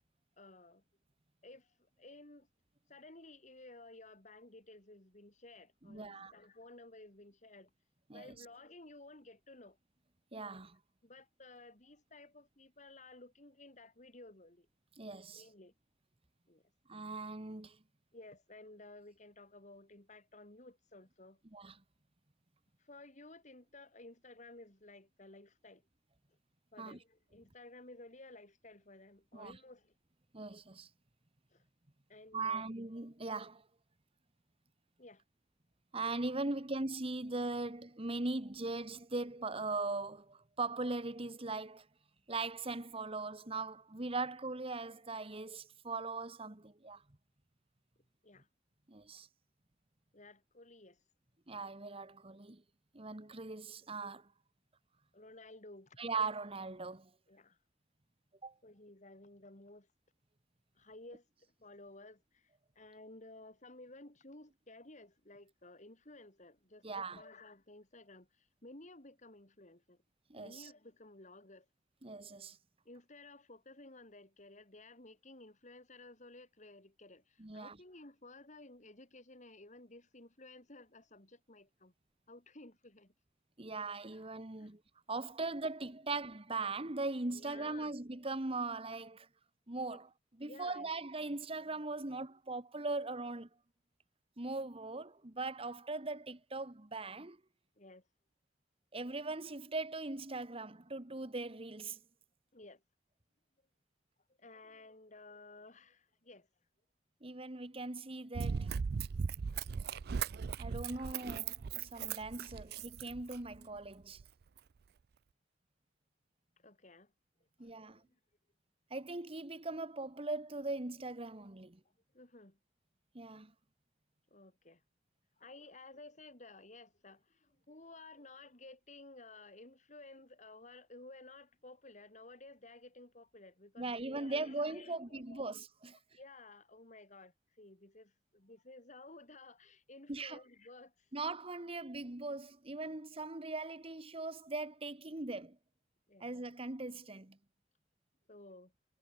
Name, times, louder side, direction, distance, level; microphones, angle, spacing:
voice 1, 0.4-0.8 1.4-2.5 2.9-7.7 8.1-9.8 11.0-14.7 15.3-15.7 16.5-16.6 18.1-21.4 22.8-25.9 26.7-29.9 31.5-31.6 32.1-32.7 35.0-35.2 48.2-48.5 50.1-51.0 55.1-56.0 57.3-57.6 58.6-59.9 60.8-70.0 70.4-71.7 72.9-81.9 82.3-83.1 84.1-84.2 84.6-84.7 87.3-88.0 89.9-90.0 90.4-90.9 97.8-98.0 102.5-102.8 104.4-106.5 116.6-117.1 117.6-118.2 122.1-122.6 124.3-124.8 125.4-135.4 136.1-141.1 146.1-146.3 148.3-148.7, left 2 dB, 40° left, 3.6 m, -55 dB
voice 2, 5.9-6.3 8.1-8.3 10.3-10.8 15.0-15.4 16.9-17.8 21.5-21.8 26.8-27.0 29.3-29.6 30.3-30.9 32.3-33.6 35.9-41.9 42.3-47.0 48.9-49.3 51.5-52.6 52.9-54.3 56.0-57.1 58.4-58.5 66.8-67.2 70.3-70.7 72.0-72.6 77.4-77.8 83.6-84.8 85.1-89.3 89.7-90.0 90.4-93.5 94.4-97.4 98.9-102.0 107.2-108.7 110.6-114.2 117.6-118.0 118.9-121.8 123.1-123.5 133.8-136.0 140.1-140.4 141.1-145.6 146.2-147.4, right 3 dB, 30° right, 1.5 m, -40 dB
Run, 108.3-113.6 114.2-114.3, right 6 dB, 55° right, 0.4 m, -38 dB
head